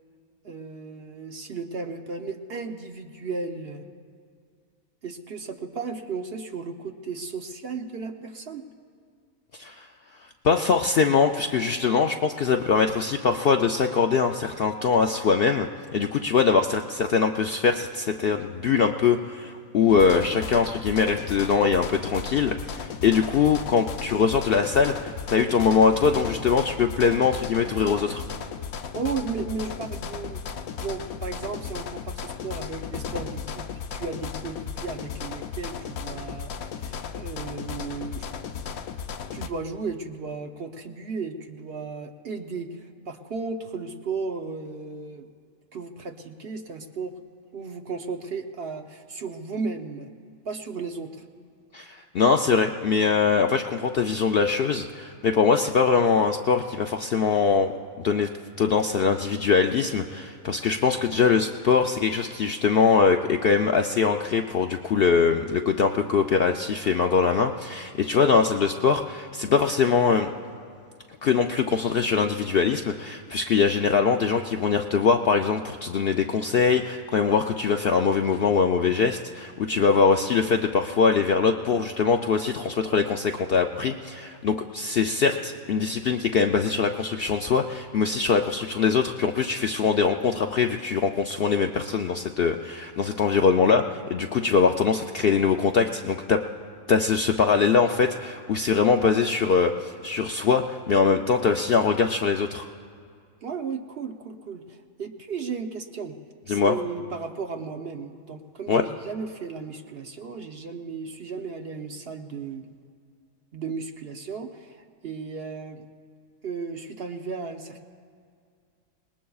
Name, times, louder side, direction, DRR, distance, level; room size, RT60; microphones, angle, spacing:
voice 1, 0.4-3.8 5.0-8.6 28.9-38.3 39.3-45.3 45.7-47.2 47.5-50.1 50.4-51.2 79.7-80.0 103.4-106.2 106.5-112.7 113.5-115.8 116.4-117.9, right 4 dB, 55° right, 5 dB, 0.9 m, -35 dB
voice 2, 10.4-28.2 51.7-57.7 58.0-70.3 71.2-96.5 96.9-102.7 106.5-106.7 108.7-108.8, left 5 dB, 65° left, 4 dB, 0.6 m, -22 dB
sound 1, 19.9-39.5, left 6 dB, 85° left, 1.1 m, -35 dB
26.5 x 20.0 x 2.3 m, 2.2 s
omnidirectional pair, 1.5 m